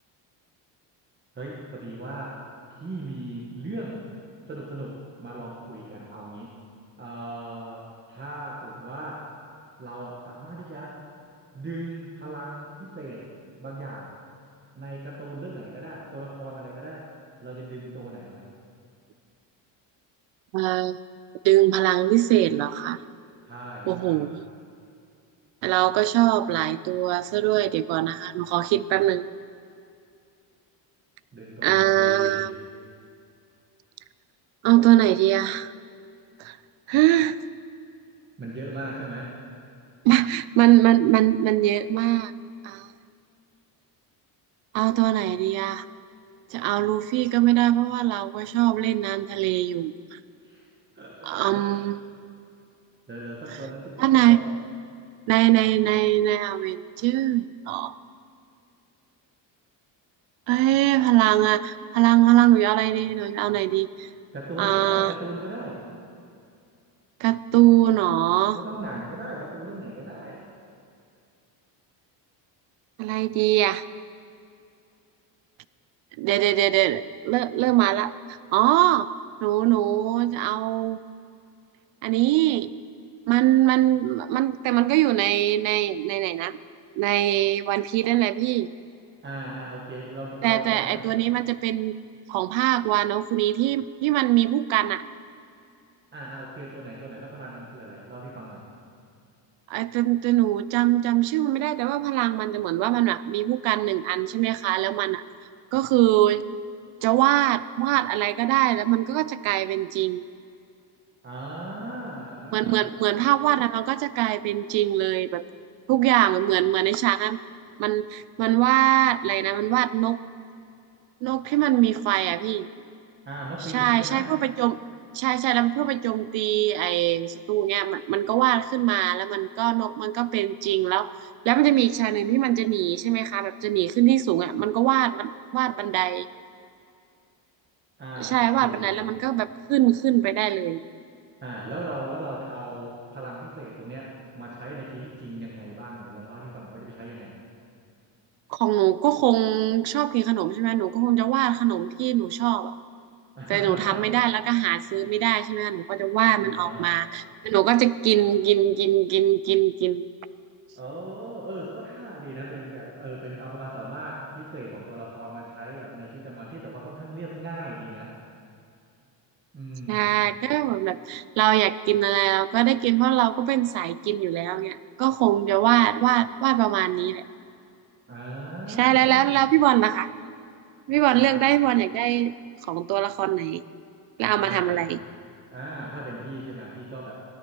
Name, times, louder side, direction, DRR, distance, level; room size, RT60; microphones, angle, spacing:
voice 1, 1.3-2.4 2.7-4.1 4.5-6.5 7.0-9.3 9.8-11.0 11.5-13.3 13.6-14.1 14.7-17.1 17.4-18.5 23.5-24.3 31.3-32.4 38.4-39.3 50.4-50.7 50.9-51.7 53.1-54.4 64.3-65.9 67.5-67.6 68.5-70.5 89.2-91.0 96.1-98.6 111.2-112.9 123.2-124.3 138.0-139.0 141.4-147.4 153.3-154.1 156.0-156.1 156.4-156.9 160.7-168.1 169.5-170.4 178.1-179.5 181.1-181.5 184.4-185.0 185.5-187.1, right 2 dB, 25° right, -4 dB, 1.7 m, -37 dB
voice 2, 20.5-21.0 21.4-23.0 23.9-24.4 25.6-29.2 31.6-32.6 34.6-35.7 36.4-36.6 36.9-37.4 40.0-42.3 42.6-42.9 44.7-45.8 46.5-50.2 51.3-52.0 54.0-54.4 55.3-57.9 60.5-64.1 64.6-65.1 67.2-68.6 73.0-73.8 76.2-79.1 79.4-81.0 82.0-82.7 83.3-86.6 87.0-88.7 90.4-91.9 92.3-95.0 99.7-105.2 105.7-106.4 107.0-110.2 112.5-115.4 115.9-117.4 117.8-120.2 121.2-122.7 123.7-124.8 125.1-131.1 131.4-136.3 138.2-140.8 148.5-152.7 153.5-160.0 169.9-177.2 178.8-180.1 180.9-182.3 182.7-183.6 184.2-185.0, right 15 dB, 80° right, 17 dB, 0.6 m, -22 dB
17.0 x 13.5 x 4.6 m, 2.5 s
cardioid pair, 145°, 45 cm